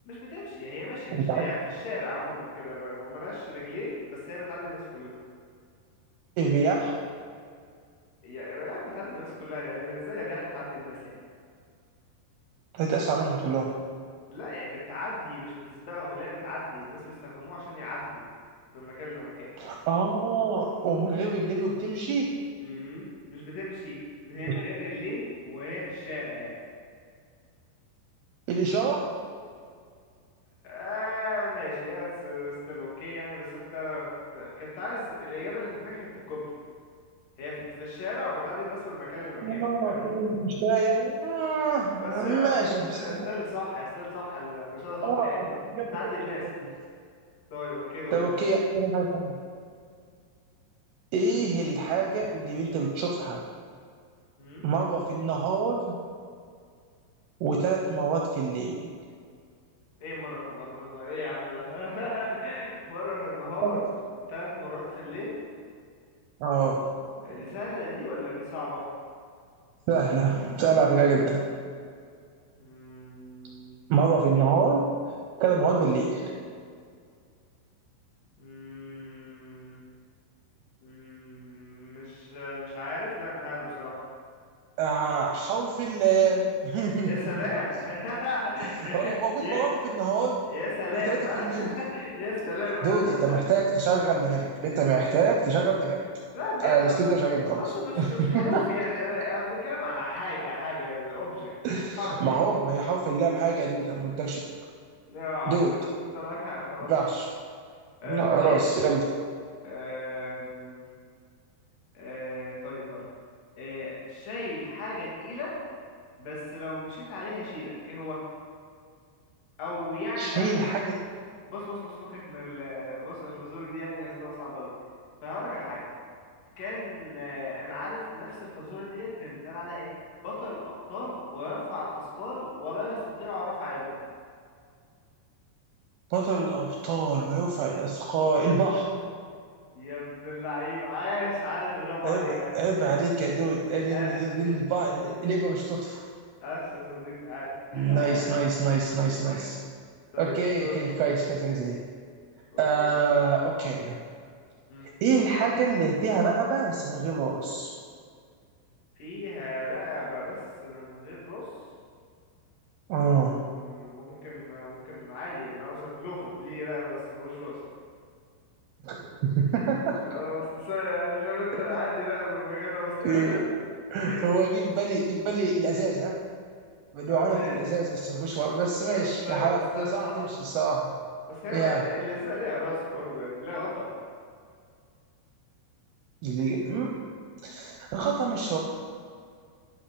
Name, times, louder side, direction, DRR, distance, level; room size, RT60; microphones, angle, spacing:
voice 1, 0.0-5.1 8.2-11.2 14.3-18.2 18.7-19.5 22.6-24.0 24.3-26.5 30.6-36.5 37.4-40.1 42.0-45.4 45.9-46.4 47.5-48.4 51.2-51.3 54.4-54.6 60.0-63.9 64.3-65.4 67.2-68.8 72.6-73.7 78.4-79.8 80.8-84.0 87.0-89.1 89.4-89.6 90.5-93.4 96.3-97.0 97.6-102.4 105.1-105.8 106.1-107.1 108.0-108.6 109.6-110.8 111.9-113.1 113.6-115.5 116.2-118.2 119.6-120.6 121.5-124.7 125.2-125.8 126.6-129.9 130.2-134.0 139.7-142.9 143.9-144.5 146.4-148.4 149.3-149.4 150.1-150.8 152.5-152.9 154.7-154.9 159.0-161.5 163.0-167.6 170.0-173.5 174.0-174.2 177.1-177.6 178.8-180.2 181.3-183.9, left 2 dB, 55° left, -6 dB, 3.4 m, -35 dB
voice 2, 1.1-1.5 6.4-7.0 12.7-13.7 19.6-22.3 24.5-24.6 28.5-29.1 39.4-43.2 45.0-45.5 45.7-45.9 46.4-46.5 48.1-49.4 51.1-53.4 54.6-56.0 57.4-58.8 63.6-63.8 66.4-66.9 67.2-67.6 69.9-71.5 73.9-74.9 75.4-76.5 84.8-87.3 88.6-90.4 90.9-91.7 92.8-96.1 96.6-98.6 101.6-104.5 105.5-105.7 106.9-107.3 108.0-109.1 120.2-120.9 136.1-138.9 142.0-146.1 147.7-149.6 150.2-151.8 152.6-154.0 155.0-157.7 162.9-163.4 168.8-169.0 169.2-170.0 171.6-171.7 173.0-173.5 173.9-176.2 176.9-180.9 181.5-181.8 186.2-186.9 187.4-188.6, right 5 dB, 80° right, 0 dB, 2.4 m, -26 dB
11.5 x 5.5 x 5.0 m, 2.1 s
omnidirectional pair, 5.3 m